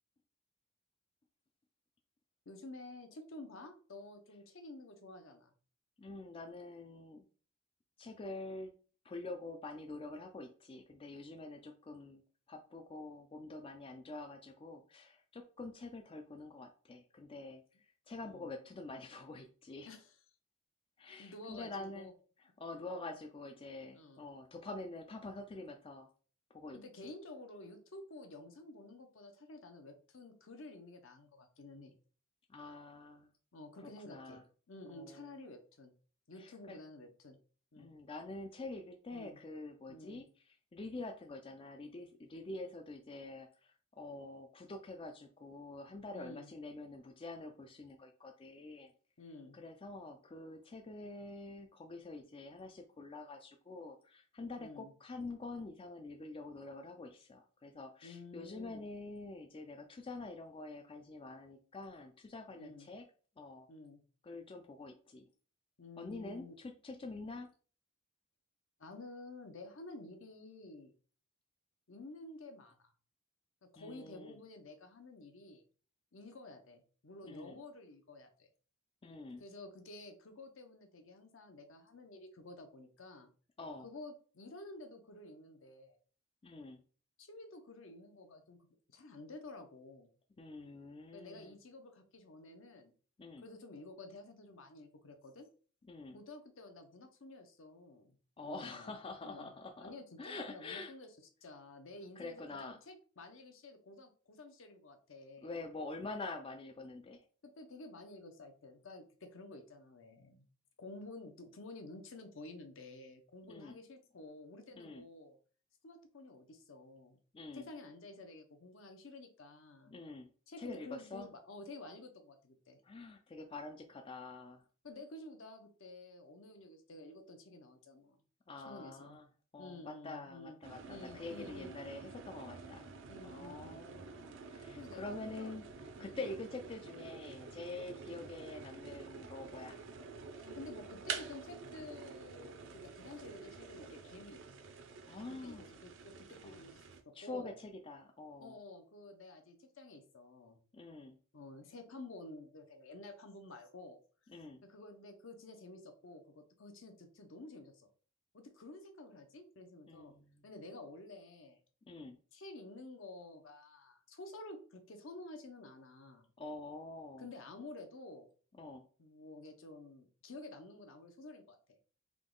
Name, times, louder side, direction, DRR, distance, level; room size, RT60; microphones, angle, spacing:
voice 1, 2.5-5.5 18.2-18.5 19.9-20.2 21.2-22.1 23.9-24.2 26.7-31.9 33.5-35.9 36.3-37.4 37.7-37.9 39.1-39.4 39.9-40.2 46.1-46.5 49.2-49.6 54.6-54.9 58.0-58.9 62.5-62.9 63.7-64.0 65.8-66.5 68.8-70.9 71.9-72.9 73.7-75.6 76.1-78.5 79.2-83.3 83.8-86.0 87.2-90.1 91.1-92.9 93.4-95.5 96.1-98.2 98.4-98.9 99.2-99.5 99.8-101.1 101.4-105.5 107.6-110.5 110.8-115.4 115.8-117.2 117.5-119.9 120.5-122.8 124.8-128.2 128.7-129.2 129.6-130.6 130.9-132.0 133.1-133.8 134.7-135.6 136.0-136.2 138.1-138.3 140.4-144.4 145.1-147.6 148.4-150.6 151.3-154.0 154.6-157.9 158.3-160.1 160.4-161.6 162.3-166.3 167.2-168.3 169.0-171.8, left 2 dB, 60° left, 6 dB, 0.7 m, -51 dB
voice 2, 6.0-7.2 8.0-8.7 9.0-12.2 12.5-17.6 18.1-19.9 21.0-22.1 22.6-26.1 26.5-26.8 32.5-33.3 33.8-34.4 34.9-35.3 36.4-36.8 37.8-40.3 40.7-48.9 49.5-63.0 63.4-63.7 64.2-65.3 66.0-67.5 73.8-74.4 77.2-77.6 79.0-79.4 83.6-83.9 86.4-86.8 90.4-91.5 93.2-93.4 95.9-96.2 98.4-99.9 100.2-100.9 102.2-102.8 105.4-107.2 113.5-113.8 114.8-115.0 117.3-117.7 119.9-120.3 120.6-121.3 122.8-124.6 128.5-129.2 129.5-132.9 133.2-135.7 136.0-139.8 145.0-145.7 146.4-146.6 147.1-148.5 150.7-151.2 154.3-154.6 159.9-160.3 161.9-162.2 166.4-167.3 168.6-168.8, left 2 dB, 25° left, 5 dB, 0.3 m, -46 dB
sound 1, 130.6-147.0, right 5 dB, 60° right, 0.6 m, -49 dB
3.7 x 2.9 x 3.8 m, 0.40 s
head